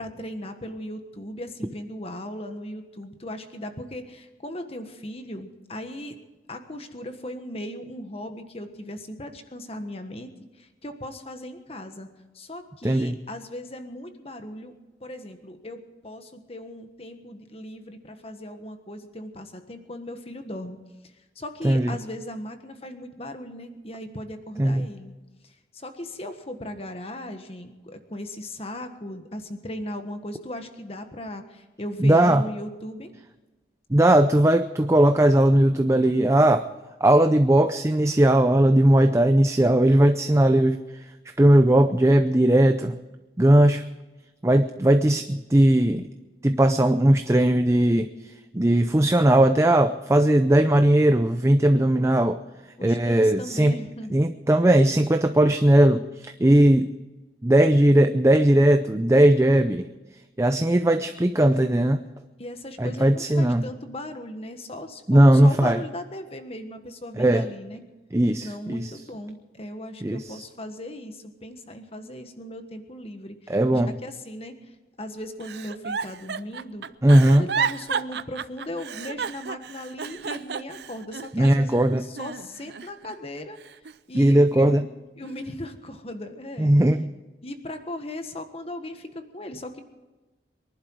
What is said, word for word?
treinar pelo YouTube, assim, vendo aula no YouTube? Tu acha que dá? Porque como eu tenho filho, aí a costura foi um meio, um hobby que eu tive, assim, para descansar a minha mente, que eu posso fazer em casa. Só que, Entendi. às vezes, é muito barulho. Por exemplo, eu posso ter um tempo de- livre para fazer alguma coisa, ter um passatempo quando meu filho dorme. Só que, Entendi. às vezes, a máquina faz muito barulho, né? E aí pode acordar Entendi. ele. Só que se eu for para a garagem eh, com esse saco, assim, treinar alguma coisa, tu acha que dá para eu ver ela no Dá. YouTube? Dá, tu vai, tu coloca as aulas no YouTube ali, ah, aula de boxe inicial, aula de Muay Thai inicial, ele vai te ensinar ali os, os primeiros golpes, jab, direto, gancho, vai, vai te, te, te passar um- uns treinos de, de funcional, até ah, fazer dez marinheiro, vinte abdominal, Costas é, também. sim, e também cinquenta polichinelo e dez dire, dez direto, dez jab, e assim ele vai te explicando, tá entendendo? E essas Aí coisas vai te não faz ensinando. tanto barulho, né? Só, se for- Não, não só o faz. barulho da T V mesmo, a pessoa vendo ali, É, né? Não, isso, muito isso, bom. É, eu acho que eu isso. posso fazer isso, pensar em fazer isso no meu tempo livre. É Já que bom. assim, né? Às vezes quando meu filho tá dormindo, quando ele tá Uhum. no sono muito profundo, eu mexo na máquina ali e ele nem acorda. Só que Nem às vezes eu acorda. só sento na cadeira E ele e, e, o, acorda. e o menino acorda. É. Uhum. E para correr só quando alguém fica com ele. Só que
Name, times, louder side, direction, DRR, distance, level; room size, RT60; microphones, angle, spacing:
voice 1, 0.0-6.2 6.5-10.3 10.6-12.1 12.3-14.7 15.0-20.8 21.3-25.2 25.7-33.1 52.8-54.1 62.4-67.8 68.4-74.5 75.0-76.8 77.3-83.6 84.1-84.8 85.2-86.7 87.4-89.8, left 1 dB, 35° left, 7 dB, 1.5 m, -37 dB
voice 2, 12.8-13.2 21.6-22.0 24.6-24.9 32.0-32.4 33.9-36.6 37.0-40.8 41.4-43.0 43.4-43.8 44.4-46.1 46.4-48.1 48.5-52.4 52.8-53.7 54.1-56.9 57.4-59.9 60.4-62.0 62.8-63.7 65.1-65.8 67.2-67.5 68.1-68.9 70.0-70.4 73.5-73.9 77.0-77.4 81.4-82.0 84.1-84.8 86.6-87.1, right 1 dB, 15° right, 8 dB, 0.5 m, -18 dB
Giggle, 75.4-81.8 82.2-83.1 83.6-84.7 85.2-85.6, right 6 dB, 65° right, 0.5 m, -32 dB
24.0 x 11.5 x 4.7 m, 1.2 s
head